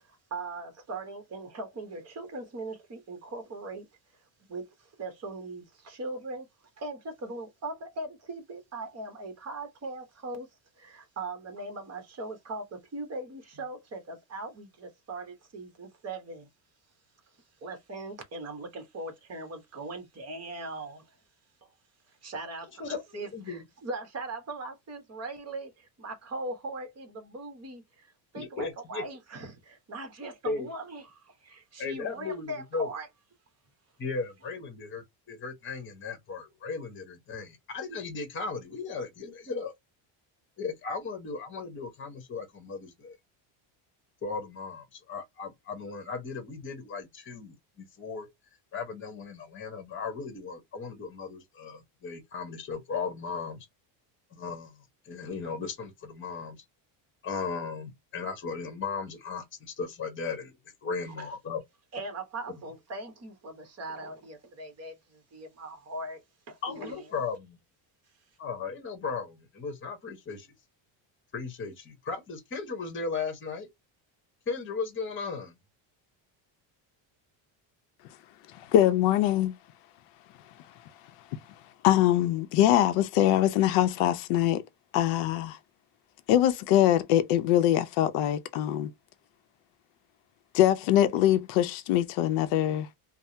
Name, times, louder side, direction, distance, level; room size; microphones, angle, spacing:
voice 1, 0.0-3.9 4.5-6.5 6.8-10.5 10.8-16.5 17.6-21.2 22.2-33.1 61.2-61.3 61.9-67.1, right 2 dB, 30° right, 1.0 m, -40 dB
voice 2, 22.8-23.6 28.3-29.0 30.4-30.7 31.8-32.9 34.0-39.7 40.6-43.2 44.2-48.3 48.7-53.7 54.3-56.6 57.2-60.5 60.8-61.6 62.5-62.6 66.6-67.6 68.4-70.5 71.3-73.7 74.5-75.6, left 4 dB, 25° left, 0.9 m, -36 dB
voice 3, 78.7-79.6 81.8-84.6 84.9-85.6 86.3-88.9 90.5-92.9, left 12 dB, 90° left, 0.7 m, -23 dB
3.3 x 2.0 x 2.7 m
cardioid pair, 140°, 49 cm